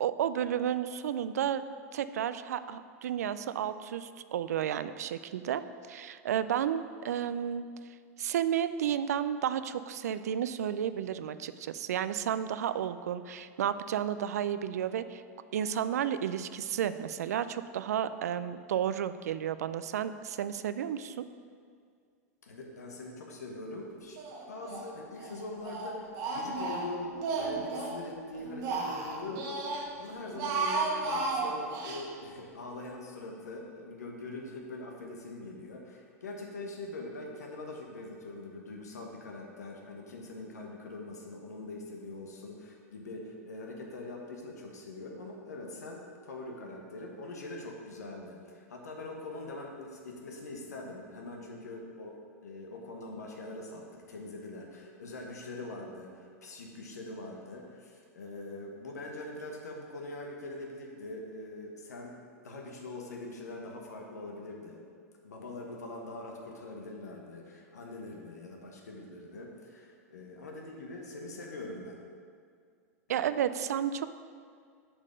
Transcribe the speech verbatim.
O o bölümün sonunda tekrar ha ha dünyası alt üst oluyor yani bir şekilde. Eee, ben, emm, Sam'i Dean'den daha çok sevdiğimi söyleyebilirim açıkçası. Yani Sam daha olgun, ne yapacağını daha iyi biliyor ve k insanlarla ilişkisi mesela çok daha, emm, doğru geliyor bana. Sen Sam'i seviyor musun? Evet, ben Sam'i çok seviyorum. Ş bazı, eee, ilk sezonlarda gıcık olduğum, eee, beni sinir ettiği hareketleri oluyordu ama her zaman beğeniyordum. Sonraki ağlayan suratı, eee, gö görünce hep böyle affedesim geliyor. Gerçekten şey böyle, ben kendime daha çok benzetiyorum böyle duygusal bir karakter. Hani kimsenin kalbi kırılmasın, onun da istediği olsun gibi, eee, hareketler yaptığı için de çok seviyorum ama evet, Sam favori karakterim. Onun şeyi de çok güzeldi. Hatta ben o konunun devam etmesi etmesini isterdim. Hemen çünkü o, eee, o konudan başka yerlere saptık, temizlediler. Özel güçleri vardı, psikik güçleri vardı. Eee, bu bence, hani, birazcık daha bu konuya hâlâ gelinebilirdi. Eee, Sam daha güçlü olsaydı bir şeyler daha farklı olabilirdi. Babalarını falan daha rahat kurtarabilirlerdi. Annelerini ya da başka birilerini. Eee, ama dediğim gibi Sam'i seviyorum ben. Ya, evet, Sam çok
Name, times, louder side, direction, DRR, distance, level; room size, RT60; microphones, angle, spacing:
voice 1, 0.0-1.6 1.9-5.6 5.9-7.6 8.2-15.2 15.5-21.2 73.1-74.1, right 9 dB, 75° right, 13 dB, 0.4 m, -32 dB
voice 2, 22.4-52.2 52.4-64.8 65.2-72.0, left 2 dB, 85° left, 0 dB, 1.1 m, -43 dB
Speech, 24.2-24.9 25.2-28.0 28.4-29.9 30.2-32.0, right 3 dB, 50° right, 1.2 m, -33 dB
7.5 x 4.5 x 5.1 m, 2.1 s
hypercardioid pair, 105°, 9 cm